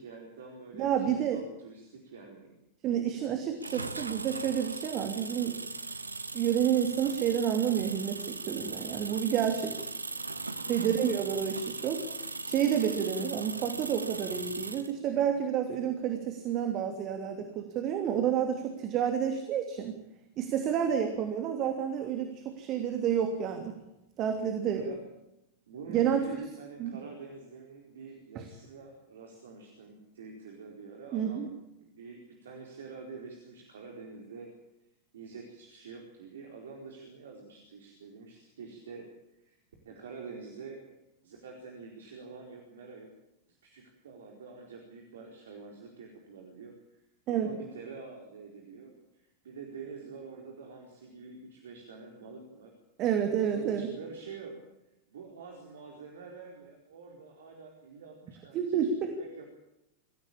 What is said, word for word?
Ya bir de şimdi işin açıkçası bizde şöyle bir şey var. Bizim yörenin insanı şeyden anlamıyor, hizmet sektöründen. Yani bu bir gerçek. Beceremiyorlar o işi çok. Şeyi de beceremiyorlar. Mutfakta da o kadar iyi değiliz. İşte belki biraz ürün kalitesinden bazı yerlerde kurtarıyor ama oralarda çok ticarileştiği için isteseler de yapamıyorlar. Zaten de öyle çok şeyleri de yok yani. Dertleri de yok. Bununla Genel ilgili turist... hani Karadeniz'in bir yazısına rastlamıştım Twitter'da bir ara. Hı hı. Adam bir, bir tanesi herhalde eleştirmiş, Karadeniz'de yiyecek hiçbir şey yok gibi. Adam da şunu yazmıştı, işte demişti ki işte ya Karadeniz'de zaten yetişir alan yok, mera yok. Küçük alanda ancak büyükbaş hayvancılık yapılabiliyor. Evet. O bir tereyağı ediliyor. Bir de deniz var, orada da hamsi gibi üç beş tane balık var. Evet, evet, Onun evet. dışında bir şey yok. Bu az malzemelerle orada hala elli altmış tane çeşit yemek yapıp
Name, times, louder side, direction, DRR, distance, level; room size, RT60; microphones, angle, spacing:
voice 1, 0.0-2.6 3.0-3.3 10.6-11.0 24.8-25.0 25.7-31.5 31.8-34.5 35.1-39.1 39.4-39.6 39.8-40.8 41.2-43.1 43.5-47.0 47.3-52.7 53.4-54.6 55.1-58.7 59.1-59.5, right 5 dB, 60° right, 2 dB, 4.3 m, -46 dB
voice 2, 0.8-1.4 2.8-5.6 6.3-9.9 10.7-12.0 12.4-20.0 20.4-23.8 24.2-24.8 25.9-26.2 26.8-26.9 28.3-28.5 31.1-31.5 47.3-47.5 53.0-53.9 58.5-59.1, right 9 dB, 35° right, 5 dB, 3.0 m, -29 dB
sound 1, 3.6-14.9, right 3 dB, 80° right, 1.2 m, -38 dB
25.0 x 16.0 x 8.8 m, 0.88 s
figure-of-eight pair, 90°, 0 cm